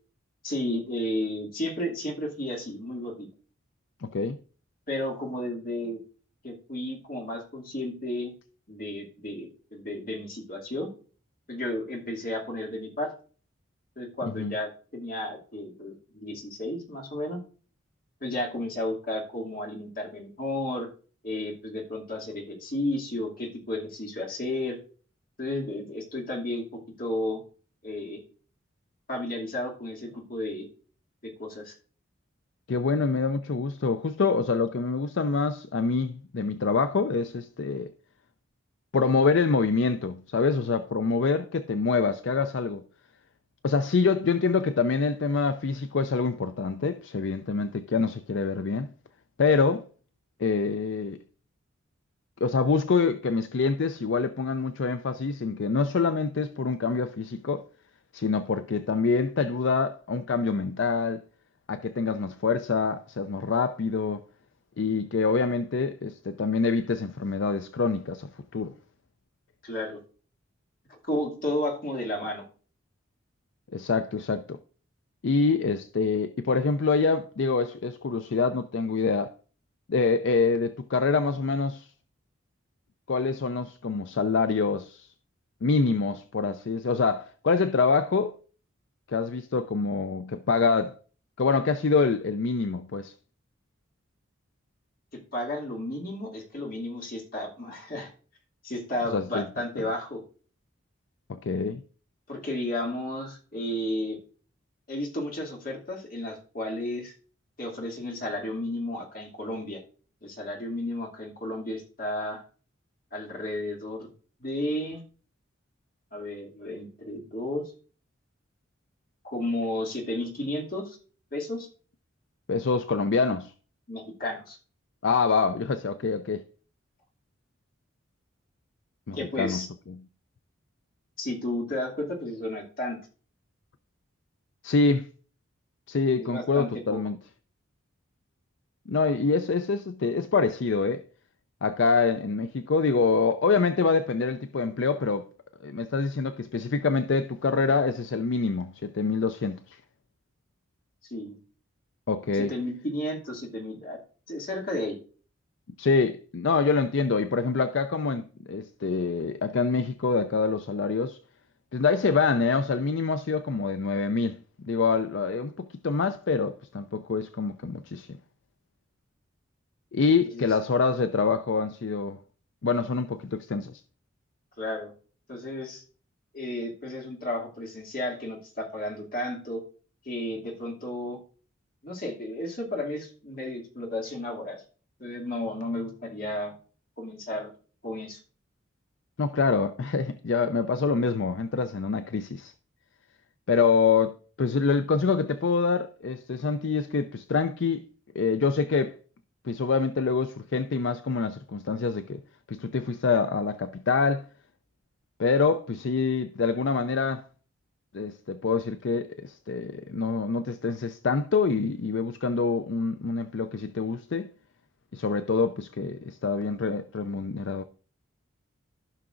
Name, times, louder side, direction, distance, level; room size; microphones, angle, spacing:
voice 1, 0.4-3.3 4.9-6.0 6.4-8.3 8.7-10.9 11.5-13.1 14.0-17.4 18.2-20.9 21.2-24.8 25.4-26.6 27.0-27.4 27.8-28.2 29.1-30.7 31.2-31.7 69.6-70.0 71.0-72.5 95.1-98.1 98.6-100.2 102.3-104.2 104.9-107.1 107.6-109.8 110.2-112.4 113.1-114.1 114.4-115.0 116.1-117.6 119.2-121.0 121.3-121.7 123.9-124.6 129.1-129.7 131.2-133.0 136.2-137.0 151.0-151.4 152.3-154.0 154.3-155.0 170.3-170.5 174.6-174.9 175.3-175.8 176.3-179.6 180.0-181.2 181.8-184.6 185.0-186.5 187.0-187.5 187.8-188.2, left 1 dB, 45° left, 2.4 m, -33 dB
voice 2, 4.0-4.4 14.3-14.5 32.7-37.9 38.9-42.8 43.6-48.9 49.4-49.8 50.4-51.2 52.4-57.6 58.1-61.2 61.7-64.2 64.8-68.7 73.7-74.6 75.2-79.3 79.9-81.9 83.1-85.1 85.6-88.4 89.1-91.0 91.4-93.1 99.1-99.4 101.3-101.8 122.5-123.5 125.0-126.4 129.1-130.0 134.6-135.1 135.9-137.2 138.9-141.0 141.6-145.3 145.6-149.8 152.1-152.5 155.8-161.2 161.7-168.1 169.9-172.2 172.6-173.8 189.2-192.5 193.5-197.8 198.1-198.9 199.4-202.2 202.5-204.2 205.2-207.2 207.9-214.3 214.9-217.6, left 4 dB, 65° left, 0.4 m, -26 dB
15.0 x 5.9 x 2.5 m
head